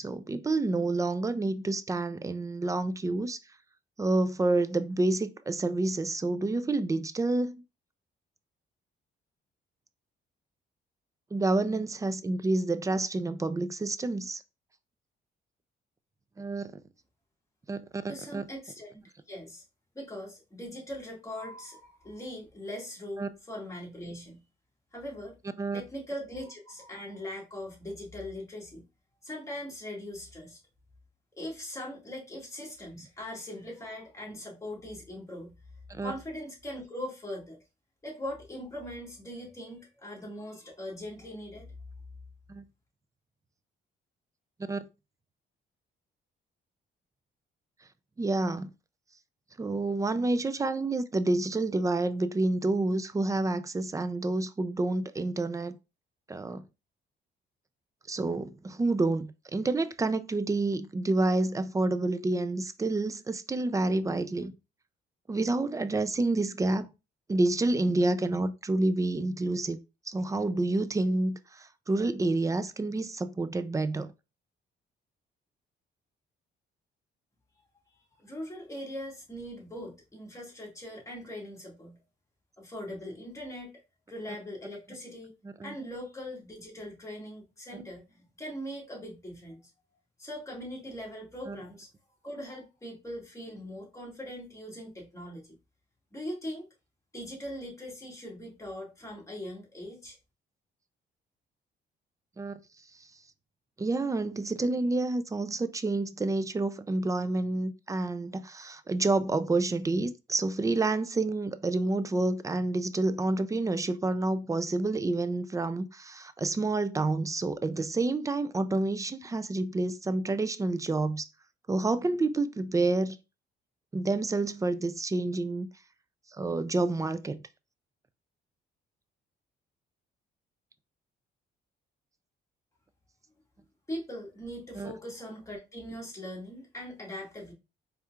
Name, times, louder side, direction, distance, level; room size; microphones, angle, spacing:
voice 1, 0.0-3.4 4.0-7.6 11.3-14.4 16.4-16.7 17.7-18.4 23.2-23.3 25.6-25.8 35.9-36.1 42.5-42.6 44.7-44.8 48.2-48.7 49.6-55.8 56.3-56.6 58.1-64.5 65.3-66.9 67.3-69.8 70.1-74.1 85.6-85.7 91.5-91.6 102.4-102.5 103.8-121.3 121.7-123.2 123.9-125.7 126.4-127.4 134.8-134.9, right 2 dB, 15° right, 0.4 m, -29 dB
voice 2, 18.1-19.6 19.9-24.4 24.9-25.4 25.7-28.9 29.2-30.6 31.4-35.6 36.0-37.6 38.0-41.7 77.9-82.0 82.6-83.7 84.1-85.3 85.6-89.7 90.2-91.9 92.2-95.6 96.1-96.7 97.1-100.2 133.9-137.5, left 1 dB, 15° left, 2.1 m, -41 dB
4.3 x 3.4 x 2.4 m
cardioid pair, 90°, 20 cm